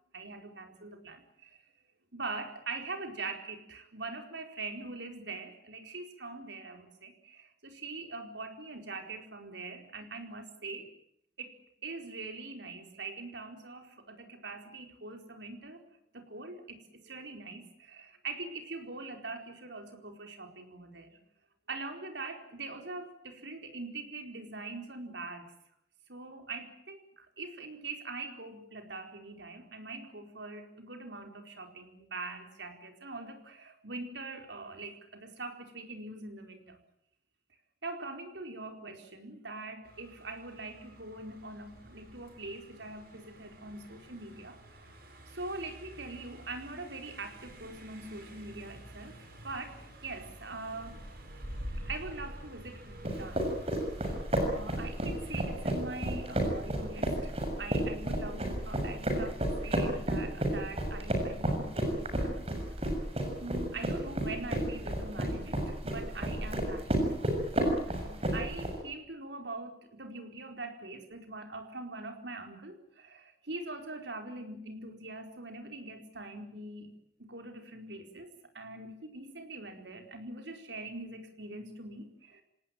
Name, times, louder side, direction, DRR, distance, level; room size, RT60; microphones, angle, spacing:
voice 1, 0.1-1.6 2.1-10.9 11.4-11.5 11.8-15.8 16.1-21.1 21.7-25.5 26.1-36.8 37.8-44.9 45.3-49.1 49.4-51.0 51.7-53.5 54.5-57.3 57.6-62.5 63.4-67.3 67.8-76.9 77.2-78.3 78.5-82.4, right 3 dB, 90° right, 5 dB, 4.5 m, -43 dB
Car passing by, 39.8-57.3, equal, 55° right, 7.1 m, -48 dB
sound 1, 53.0-68.7, right 1 dB, 35° right, 6.7 m, -32 dB
27.0 x 18.5 x 9.1 m, 0.75 s
head